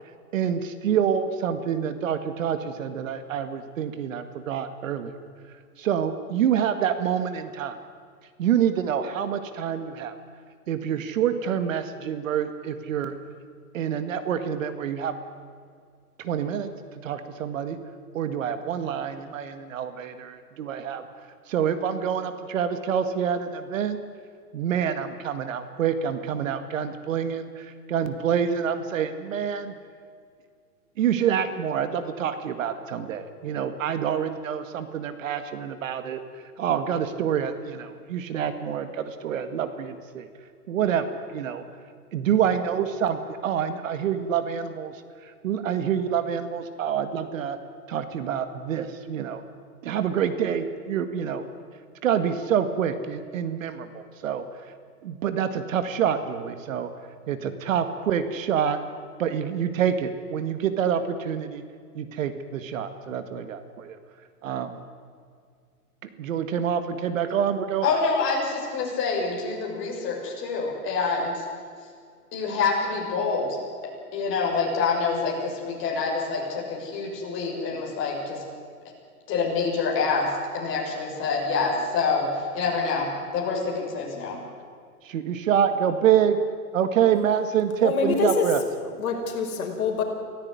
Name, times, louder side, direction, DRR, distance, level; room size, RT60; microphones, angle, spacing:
voice 1, 0.3-5.1 5.8-7.8 8.4-10.1 10.7-13.1 13.7-15.2 16.2-16.7 17.0-17.8 18.1-21.0 21.5-24.0 24.5-29.7 31.0-36.2 36.6-40.3 40.7-41.6 42.1-44.9 45.2-47.6 47.9-49.4 49.8-51.5 52.0-54.4 55.0-56.9 57.3-58.8 59.2-61.6 61.9-64.0 64.4-64.7 66.2-67.9 85.0-86.4 86.7-88.6, right 8 dB, 55° right, 10 dB, 2.0 m, -27 dB
voice 2, 67.8-71.4 72.3-73.6 74.1-78.4 79.3-84.4, left 4 dB, 25° left, -2 dB, 6.7 m, -26 dB
voice 3, 87.8-88.5 89.0-90.0, left 5 dB, 65° left, 3 dB, 5.0 m, -25 dB
24.5 x 16.0 x 9.7 m, 2.1 s
hypercardioid pair, 145°, 47 cm